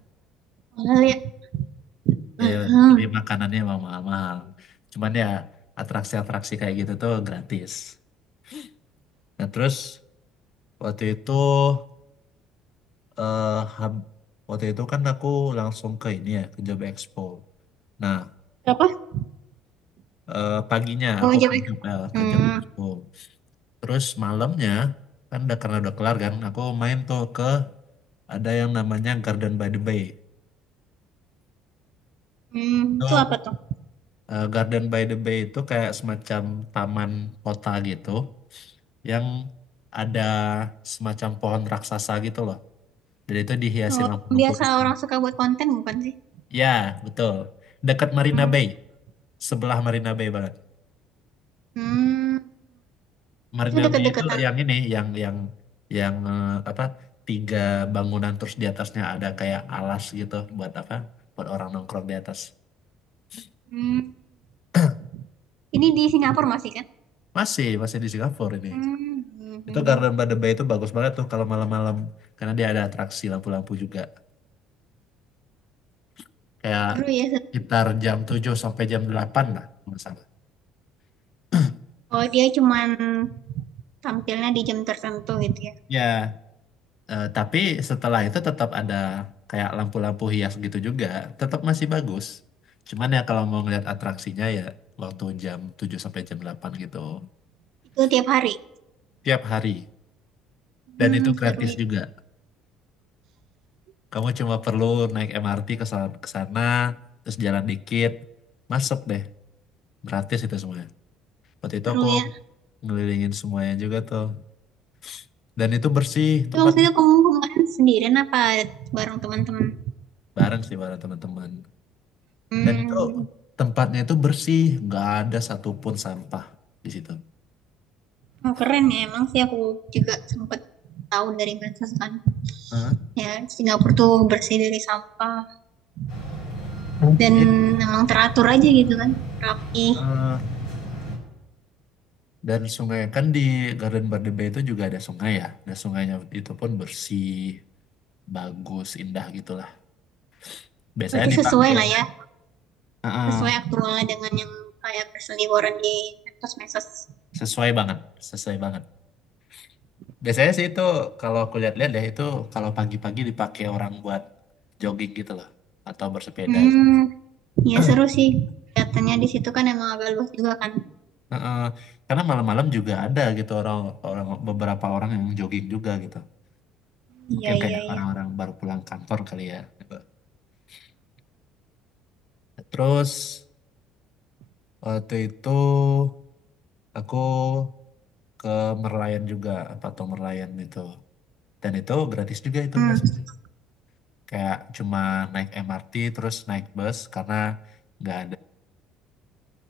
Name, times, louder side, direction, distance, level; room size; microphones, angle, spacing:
voice 1, 0.8-1.2 1.5-1.7 2.1-3.1 18.7-19.2 21.2-21.6 22.1-22.6 32.5-33.6 43.9-46.1 48.3-48.5 51.8-52.5 53.7-54.4 63.7-64.1 65.7-66.8 68.7-70.0 76.9-77.4 82.1-83.3 83.6-83.7 84.0-85.7 98.0-98.6 100.9-101.7 111.9-112.3 116.5-119.7 120.4-120.5 122.5-123.2 128.4-130.6 131.0-135.4 136.0-136.4 137.2-140.0 151.1-152.1 153.3-156.1 156.4-157.0 157.3-157.4 166.5-167.1 167.6-168.5 168.8-170.8 177.3-178.0 192.8-193.2, right 13 dB, 70° right, 0.4 m, -21 dB
voice 2, 2.4-4.7 4.9-5.5 5.8-7.9 8.5-8.7 9.4-10.0 10.8-11.8 13.2-14.0 14.5-17.4 18.0-18.3 20.3-22.4 22.8-23.3 23.8-24.9 25.3-27.7 28.3-30.1 33.0-33.4 34.3-38.7 39.0-39.5 39.9-42.6 43.3-44.9 46.5-47.5 47.8-48.8 49.4-50.5 53.5-55.5 55.9-56.9 57.3-61.1 61.4-62.5 63.3-63.5 64.7-65.0 67.3-68.8 69.7-72.1 72.4-74.1 76.6-77.0 77.5-80.2 81.5-81.8 85.9-86.4 87.1-92.4 92.9-97.3 99.2-99.9 101.0-102.1 104.1-107.0 107.3-108.2 108.7-109.3 110.0-110.9 111.6-112.3 112.8-114.4 115.0-115.2 115.6-116.9 120.4-121.7 122.7-123.3 123.6-126.5 126.8-127.2 132.7-133.0 137.0-137.6 140.0-140.6 142.4-147.6 148.3-149.7 150.4-150.6 151.0-151.9 153.0-153.5 157.3-158.8 159.5-159.7 160.2-164.2 164.8-165.5 165.9-166.7 167.8-168.0 171.3-176.2 177.4-180.0 180.7-180.9 182.7-183.4 184.8-186.1 186.9-187.7 188.4-191.0 191.6-193.2 194.3-197.6 198.0-198.4, left 8 dB, 55° left, 0.4 m, -25 dB
sound 1, 136.1-141.2, right 1 dB, 85° left, 3.6 m, -32 dB
14.5 x 6.1 x 5.8 m
supercardioid pair, 70°, 0 cm